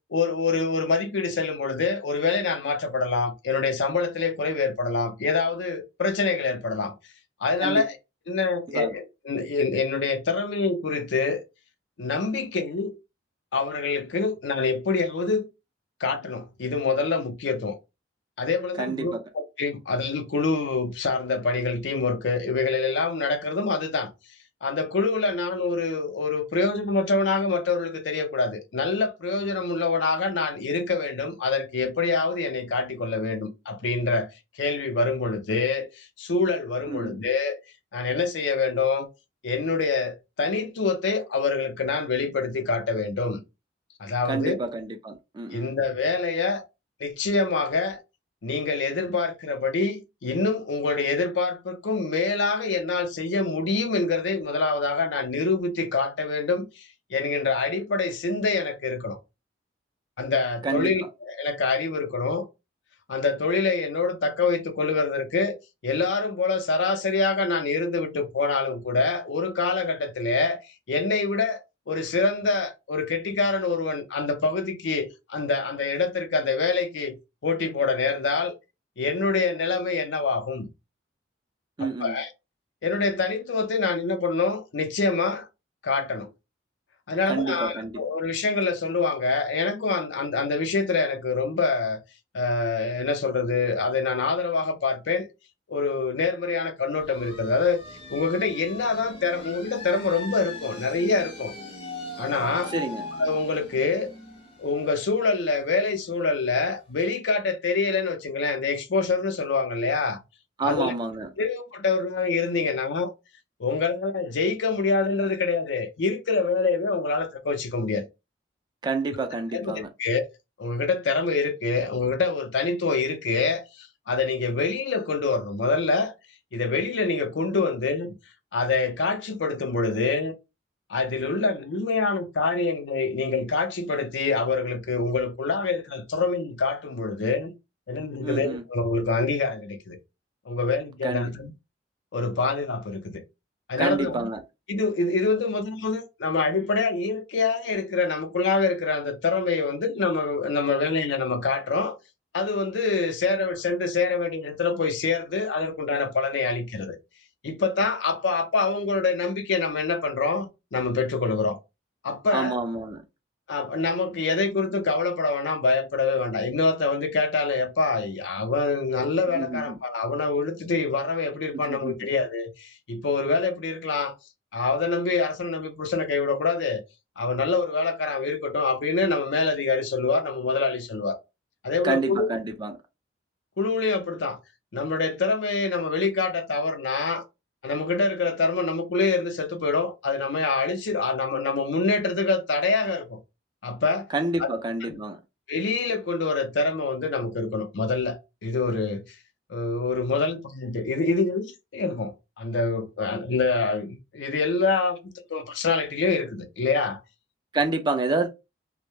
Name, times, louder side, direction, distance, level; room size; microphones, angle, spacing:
voice 1, 0.1-6.9 7.4-8.0 8.3-11.4 12.0-12.9 13.5-15.5 16.0-17.8 18.4-24.1 24.6-34.3 34.6-37.6 37.9-39.1 39.4-43.4 44.0-44.6 45.5-46.6 47.0-48.0 48.4-59.2 60.2-62.5 63.1-65.6 65.8-70.6 70.9-71.6 71.9-77.1 77.4-78.6 79.0-80.7 82.0-82.3 82.8-85.5 85.8-86.3 87.1-92.0 92.3-95.3 95.7-97.8 98.1-101.5 102.2-102.7 103.2-104.1 104.6-110.2 110.6-110.9 111.4-113.1 113.6-118.0 119.1-119.2 119.5-120.3 120.6-126.1 126.5-128.1 128.5-130.3 130.9-137.5 137.9-140.0 140.5-141.5 142.1-143.2 143.7-144.3 144.7-151.9 152.3-156.9 157.4-161.6 162.0-162.6 163.5-174.1 174.5-176.8 177.2-181.2 181.6-182.3 183.6-184.4 184.7-187.2 187.6-193.2 193.6-194.1 194.4-194.5 194.9-195.0 195.5-198.2 198.4-199.0 199.5-205.0 205.3-207.0, left 4 dB, 80° left, 0.5 m, -25 dB
voice 2, 18.8-19.2 36.9-37.2 44.3-45.7 60.6-60.9 81.8-82.2 87.3-88.0 102.7-103.0 110.6-111.3 118.8-119.9 138.2-138.6 141.0-141.3 143.8-144.4 162.3-163.0 169.3-169.8 171.5-172.1 181.8-182.8 194.1-195.2 207.5-208.3, right 3 dB, 25° right, 0.4 m, -28 dB
Fire Truck (Siren), 97.0-106.5, left 1 dB, 30° left, 0.6 m, -40 dB
2.1 x 2.0 x 3.0 m
head